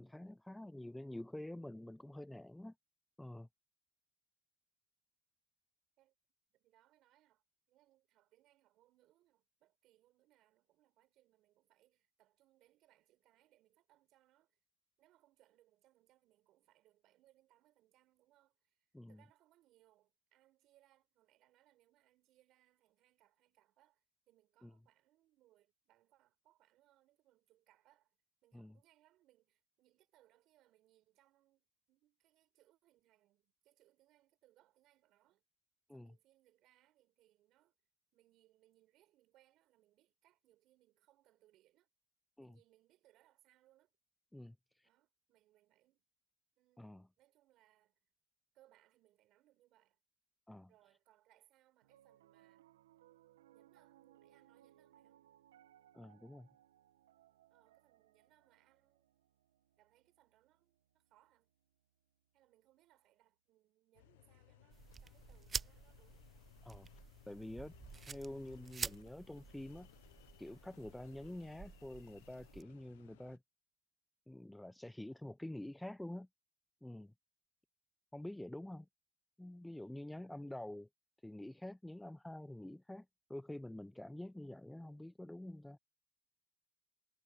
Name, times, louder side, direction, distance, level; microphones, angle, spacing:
voice 1, 0.0-2.8 3.2-3.5 18.9-19.2 24.6-24.7 28.5-28.8 35.9-36.1 42.4-42.6 44.3-44.9 46.8-47.1 50.5-50.7 55.9-56.5 66.6-66.9 67.3-67.7 68.1-69.9 70.4-73.4 74.3-76.3 76.8-77.1 78.1-78.9 79.4-80.9 81.2-85.8, left 1 dB, 5° left, 0.3 m, -48 dB
voice 2, 6.5-14.6 15.0-35.4 35.9-37.7 38.1-41.9 42.4-43.9 44.8-46.0 46.6-48.0 48.5-50.0 50.7-52.7 53.5-55.3 57.5-59.1 59.8-61.5 62.3-66.2, right 15 dB, 55° right, 5.0 m, -73 dB
Piano, 51.8-62.2, right 12 dB, 90° right, 0.8 m, -68 dB
sound 1, 63.9-73.4, left 17 dB, 80° left, 0.5 m, -63 dB
sound 2, 64.7-72.6, right 6 dB, 30° right, 0.7 m, -48 dB
hypercardioid pair, 90°, 0 cm